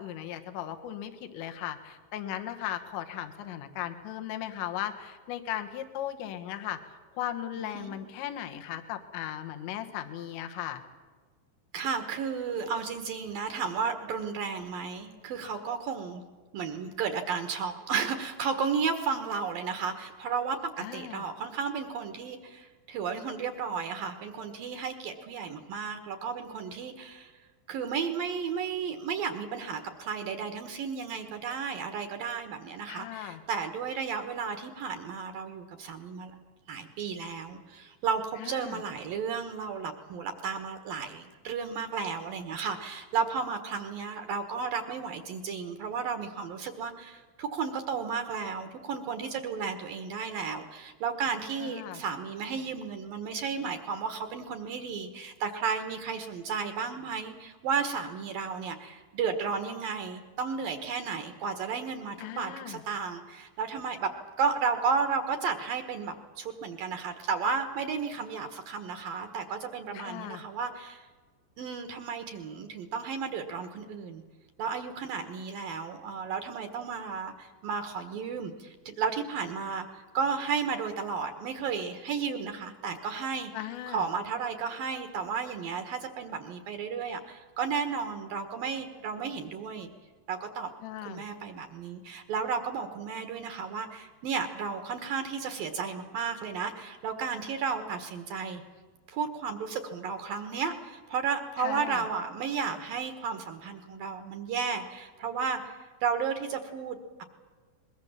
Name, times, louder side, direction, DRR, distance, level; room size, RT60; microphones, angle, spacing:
voice 1, 0.0-10.8 20.8-21.2 32.9-33.4 38.4-38.8 51.6-52.0 62.2-62.8 69.9-70.4 83.5-84.1 90.8-91.2 101.6-102.1, left 12 dB, 80° left, 7 dB, 3.7 m, -37 dB
voice 2, 7.6-7.9 11.7-16.2 16.5-27.3 27.7-36.4 36.7-64.1 64.4-71.1 71.6-74.2 74.6-89.9 90.3-90.7 91.0-98.6 99.1-107.2, right 5 dB, 65° right, 8 dB, 2.7 m, -33 dB
23.0 x 22.0 x 7.4 m, 1.5 s
omnidirectional pair, 5.3 m